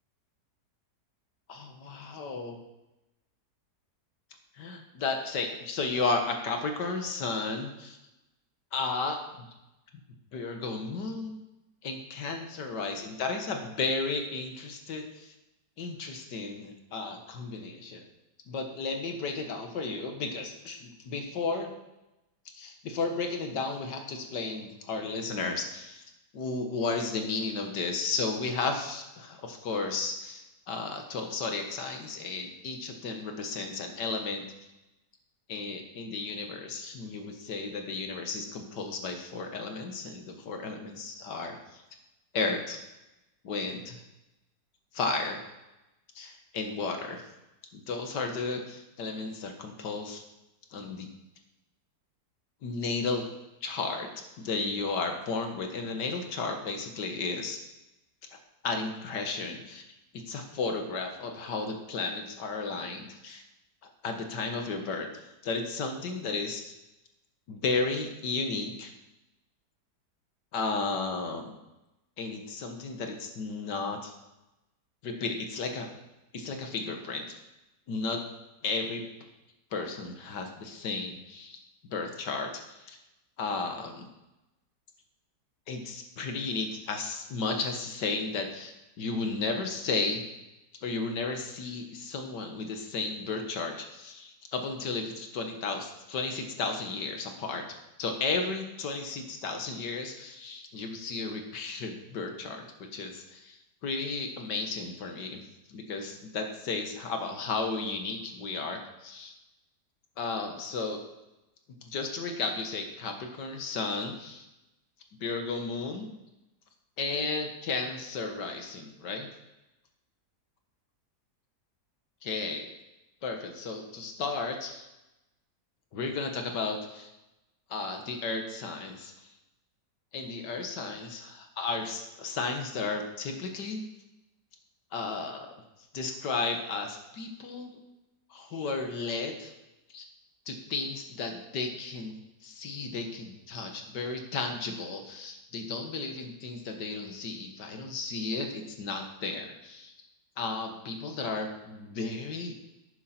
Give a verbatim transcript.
Oh, wow. That say so you are a Capricorn Sun, a Virgo Moon, and Cancer Rising. That is a very interested, interesting uh, combination. But let me break it down for you because before before breaking it down, we have to explain our listeners w- what is the meaning of this. So we have, of course, uh, twelve zodiac signs, and each of them represents an element i- in the universe. You would say that the universe is composed by four elements, and the four elements are earth, wind, fire, and water. Those are the elements that compose on the natal chart that you are born with. And the natal chart basically is an impression, it's a photograph of how the planets are aligned at the time of your birth. That it's something that is very unique, um, and it's something that it's not repeated. It's like a it's like a fingerprint. Not every person has the same birth chart. Um, it's pretty unique as much as saying that you will never say or you will never see someone with the same birth chart up until if it's twenty thousand, twenty-six thousand years apart. So every twenty-six thousand years, you will see a repeated birth chart, which is pretty amazing for me because that says about how unique we are. Um, so just to recap, you say Capricorn Sun, Virgo Moon, and Cancer Rising, right? Okay, perfect. So to start, we're gonna talk about uh, the Earth signs, and the Earth signs are s- signs that are typically uh, described as people who are led to things that they can see, they can touch, very tangible. They don't believe in things that they don't see. If I don't see it, it's not there. Uh, people that are very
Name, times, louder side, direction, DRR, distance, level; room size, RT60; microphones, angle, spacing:
voice 1, 1.5-2.6 4.6-8.0 8.7-9.5 10.3-11.3 11.8-15.3 15.8-18.0 18.5-21.7 22.6-26.0 26.3-34.4 35.5-41.8 42.3-42.8 43.4-44.0 44.9-45.4 46.2-47.3 47.7-50.2 50.7-51.1 52.6-53.3 53.6-57.6 58.6-59.8 60.1-63.4 64.0-66.7 67.5-68.9 70.5-71.5 72.2-74.1 75.0-75.9 76.3-77.4 77.9-78.2 78.6-79.0 79.7-81.6 81.9-83.0 83.4-84.1 85.7-90.2 90.8-103.6 103.8-105.4 105.7-109.3 110.2-111.0 111.8-114.5 115.2-116.1 117.0-119.3 122.2-122.7 123.2-124.9 125.9-127.1 127.7-129.1 130.1-133.8 134.9-135.5 135.9-137.8 138.3-139.5 139.9-140.0 140.5-142.1 142.4-149.9 150.4-152.6, left 4 dB, 80° left, 5 dB, 2.0 m, -34 dB
11.5 x 9.4 x 4.3 m, 0.97 s
omnidirectional pair, 1.8 m